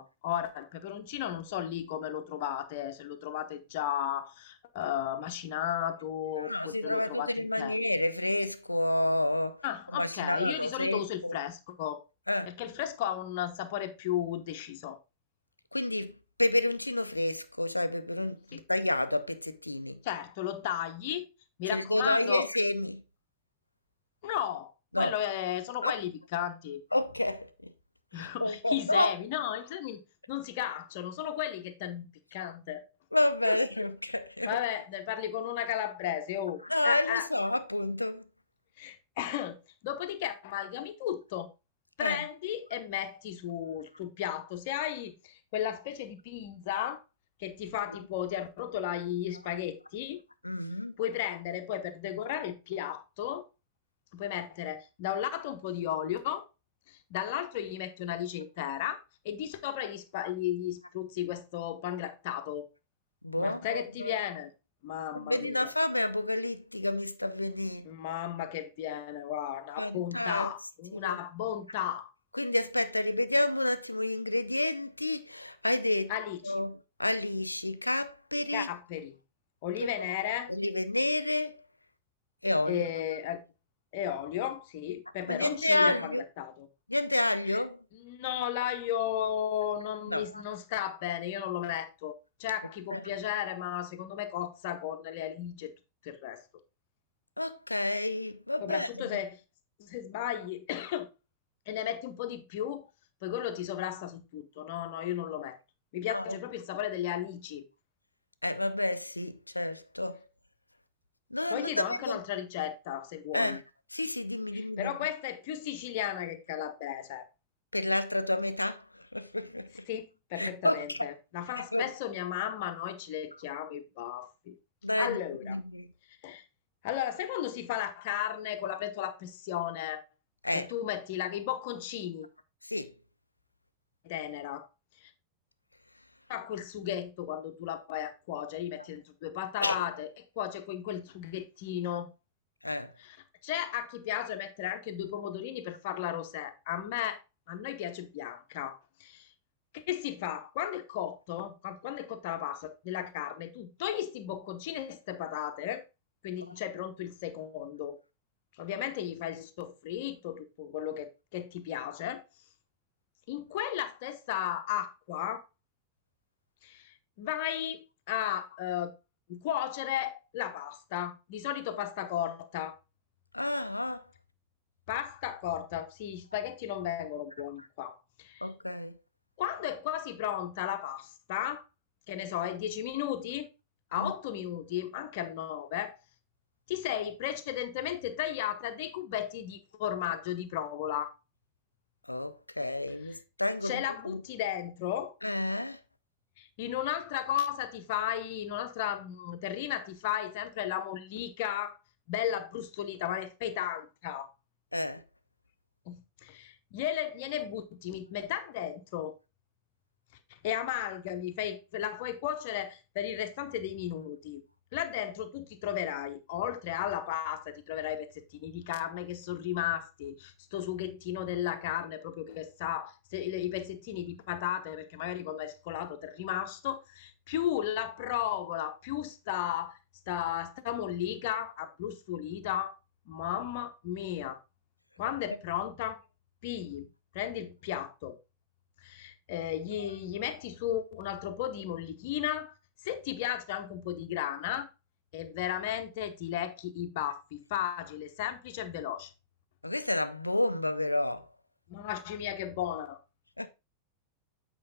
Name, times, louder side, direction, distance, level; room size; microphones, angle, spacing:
voice 1, 0.0-7.8 9.6-12.0 12.5-15.0 18.5-18.6 20.0-21.3 21.6-22.5 24.2-24.7 25.0-26.8 28.1-30.0 30.3-32.8 33.5-33.6 34.4-37.3 38.8-41.5 42.0-47.0 47.4-50.2 51.0-53.4 54.1-56.5 56.9-62.7 63.4-64.5 64.8-65.7 67.8-72.1 76.1-76.5 78.5-79.2 79.6-80.5 82.7-83.4 83.9-86.7 87.5-87.6 87.9-95.7 96.0-96.4 98.6-99.4 99.8-101.1 101.7-102.9 103.2-105.6 105.9-107.6 111.5-113.6 114.5-117.3 119.9-124.5 125.0-125.6 126.2-126.4 126.8-130.0 130.5-132.3 134.0-134.7 135.0-135.1 136.3-140.1 140.4-142.1 143.0-143.2 143.4-147.2 147.5-149.3 149.7-155.8 156.2-158.0 158.6-162.2 163.3-165.4 166.6-167.8 168.1-168.9 169.3-172.7 174.9-178.5 179.4-181.6 182.1-183.5 183.9-186.0 186.7-191.1 193.6-195.1 196.4-201.8 202.1-204.3 205.9-209.1 210.4-214.4 214.7-218.1 218.3-229.8 230.1-232.7 233.1-234.4 235.0-236.0 236.4-236.9 237.1-238.2 238.8-242.5 242.8-244.7 245.1-249.1 251.7-253.0, left 11 dB, 50° left, 0.9 m, -34 dB
voice 2, 6.4-9.6 9.9-11.3 12.3-12.5 15.7-20.0 21.7-23.0 24.9-25.2 25.8-25.9 26.9-27.7 28.2-29.1 33.1-34.6 36.7-38.2 42.0-42.2 50.4-51.0 63.2-64.2 65.1-67.9 69.8-70.5 70.9-71.2 72.3-76.1 76.4-78.7 80.0-80.1 80.5-81.6 82.4-82.9 85.3-86.2 86.9-87.8 90.1-90.4 92.9-93.0 97.4-99.2 106.1-106.4 108.4-110.2 111.3-112.2 113.3-113.6 113.9-114.9 117.7-119.9 120.4-121.1 121.6-121.9 124.8-125.9 130.4-130.7 132.6-132.9 139.6-139.8 141.9-142.0 142.6-142.9 173.3-174.0 178.4-179.0 184.0-184.1 192.1-194.2 195.2-195.8 204.7-205.0 249.6-251.3 253.4-253.5, left 2 dB, 85° left, 0.5 m, -30 dB
8.7 x 4.9 x 3.7 m
figure-of-eight pair, 90°, 0 cm